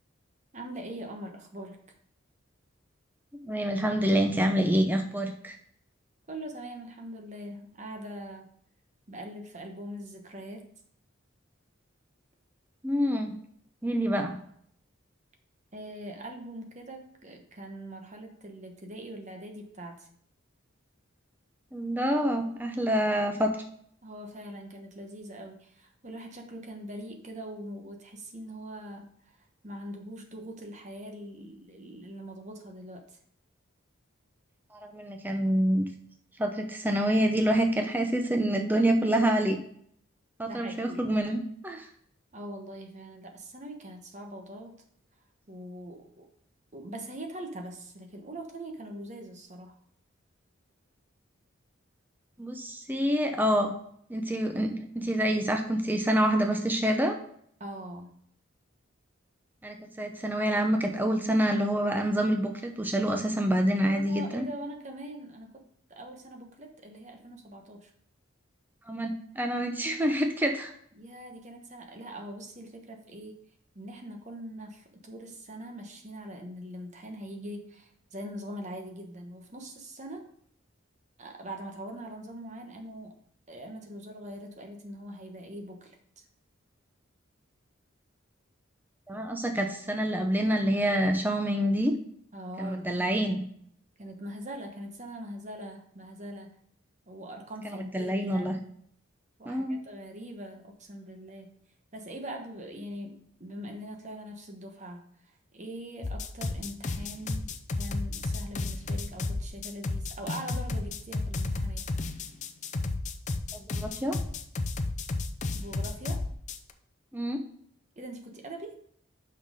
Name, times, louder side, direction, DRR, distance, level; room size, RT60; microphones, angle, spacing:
voice 1, 0.5-1.8 6.3-8.5 9.1-10.7 15.7-20.1 24.0-29.1 29.6-33.2 40.4-41.1 42.3-44.8 45.5-46.3 46.7-49.8 57.6-58.1 63.8-65.6 65.9-67.9 70.9-73.4 73.7-80.3 81.2-83.1 83.5-86.2 92.3-93.2 94.0-96.5 97.1-98.5 99.4-101.6 101.9-111.8 115.5-116.2 118.0-118.7, right 1 dB, 35° right, 3 dB, 1.2 m, -42 dB
voice 2, 3.4-5.6 12.8-13.4 13.8-14.3 21.7-23.5 34.7-35.9 36.4-39.6 40.4-41.9 52.4-53.7 54.1-57.2 59.6-64.4 68.9-70.7 89.1-91.9 92.6-93.4 97.6-98.5 99.5-99.8 113.5-114.2 117.1-117.4, equal, 10° right, 4 dB, 0.7 m, -27 dB
sound 1, 106.0-116.7, left 3 dB, 35° left, 0.5 m, -32 dB
5.9 x 5.7 x 5.0 m, 0.65 s
head